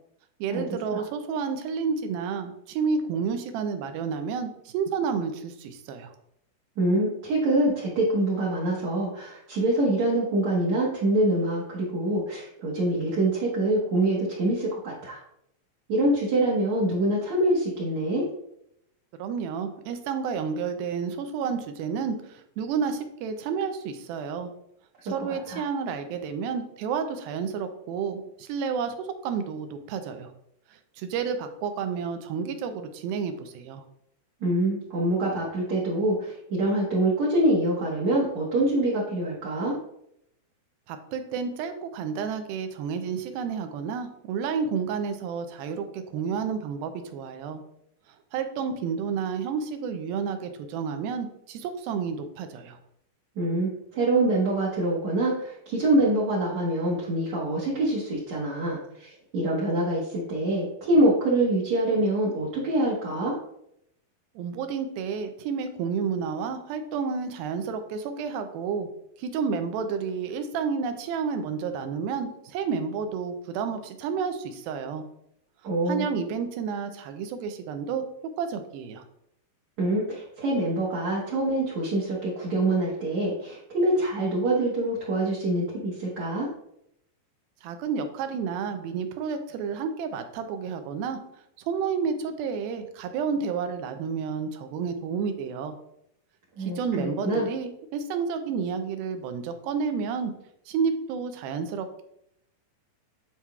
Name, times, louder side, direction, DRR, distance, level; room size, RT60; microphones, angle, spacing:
voice 1, 0.4-6.1 19.2-24.5 25.0-30.3 31.0-33.8 40.9-47.6 48.3-52.8 64.4-68.9 69.2-75.1 75.9-78.0 78.4-79.0 87.6-91.2 91.6-95.7 96.6-100.3 100.7-102.0, right 6 dB, 85° right, 7 dB, 2.4 m, -30 dB
voice 2, 6.8-15.2 15.9-18.2 25.5-25.6 34.4-39.8 53.4-63.4 75.6-76.1 79.8-86.5 96.6-97.5, right 1 dB, 65° right, -6 dB, 1.9 m, -25 dB
9.4 x 4.3 x 2.3 m, 0.76 s
omnidirectional pair, 4.3 m